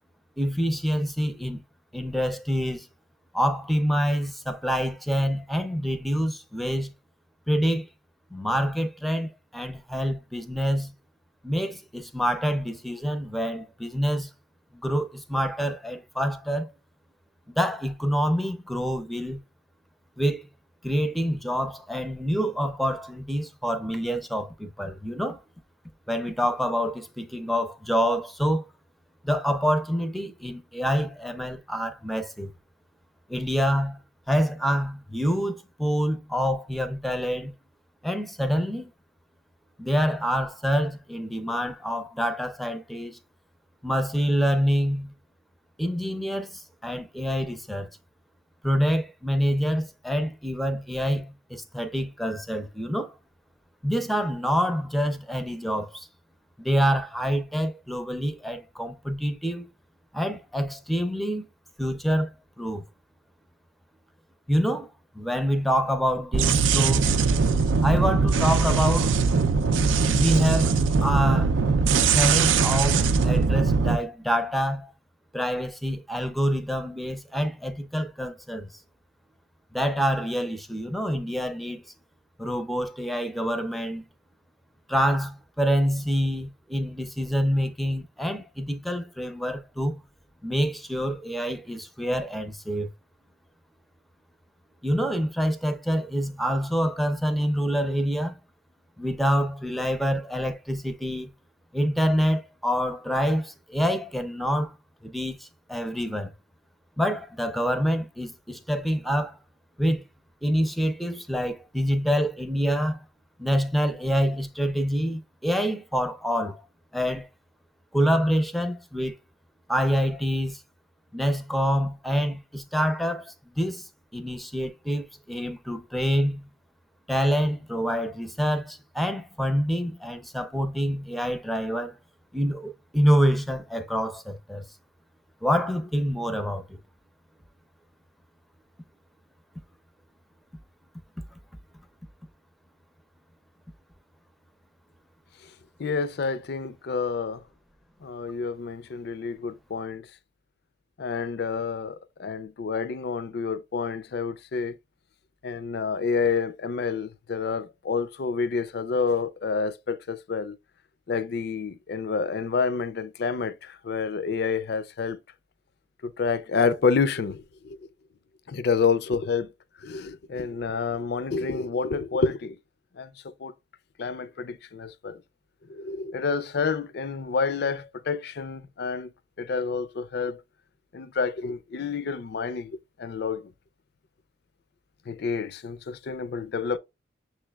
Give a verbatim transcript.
efficiency in industries, optimize supply chain and reduce waste, predict market trend and help business makes smarter decision. When business grow smarter and faster, the economy grow will with creating jobs and new opportunities for millions of people. You know, when we talk about speaking of jobs, so the opportunity in A I M L are massive. India has a huge pool of young talent, and suddenly there are surge in demand of data scientists, machine learning engineers, and A I research, product managers, and even A I aesthetic consult. You know, these are not just any jobs. They are high tech, globally and competitive, and extremely future proof. You know, when we talk about this, so I want to talk about we have a challenge of address like data privacy, algorithm based, and ethical concerns that are real issue. You know, India needs robust A I government, transparency in decision making, and ethical framework to make sure A I is fair and safe. You know, infrastructure is also a concern in rural area. Without reliable electricity, internet, or drives, A I cannot reach everyone. But the government is stepping up with initiatives like Digital India, National A I Strategy, A I for All, and collaborations with I I Ts, NESCOM, and startups. These initiatives aim to train talent, provide research and funding, and supporting A I driven innovation across sectors. What do you think more about it? Yes, I think uh, uh, you have mentioned really good points, and uh, and to adding on to your points, I would say in uh, A I M L there are also various other uh, aspects as well, like the env- environment and climate, where A I has helped to track air pollution. It has also helped in uh, monitoring water quality and support climate prediction as well. It has helped in wildlife protection, and it has also helped in tracking illegal mining and logging. It aids in sustainable development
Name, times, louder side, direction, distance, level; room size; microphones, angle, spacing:
voice 1, 0.4-1.6 1.9-2.9 3.3-6.9 7.5-7.9 8.3-10.9 11.4-14.3 14.8-16.7 17.5-19.4 20.2-20.5 20.8-25.4 26.1-28.7 29.2-32.5 33.3-34.0 34.3-37.5 38.0-38.9 39.8-43.2 43.8-45.1 45.8-47.9 48.6-53.1 53.8-56.1 56.6-59.7 60.1-61.5 61.8-62.8 64.5-67.1 67.8-69.1 70.1-71.6 72.1-74.9 75.3-78.7 79.7-81.8 82.4-84.0 84.9-90.0 90.4-92.9 94.8-98.4 99.0-101.3 101.7-104.7 105.0-106.3 107.0-109.4 109.8-110.0 110.4-113.0 113.4-116.6 116.9-117.3 117.9-119.2 119.7-120.6 121.1-126.5 127.1-131.9 132.3-134.7 135.4-136.8, equal, ahead, 0.5 m, -26 dB
sound 1, 66.3-74.0, right 5 dB, 85° right, 0.4 m, -21 dB
voice 2, 145.8-147.4 148.0-150.1 151.0-154.8 155.4-160.6 161.1-165.2 166.0-167.9 168.5-169.5 169.8-172.6 173.0-173.1 173.4-173.5 174.0-175.2 175.7-179.1 179.4-180.4 180.9-183.5 185.1-186.8, left 5 dB, 55° left, 0.4 m, -28 dB
6.5 x 3.1 x 2.3 m
head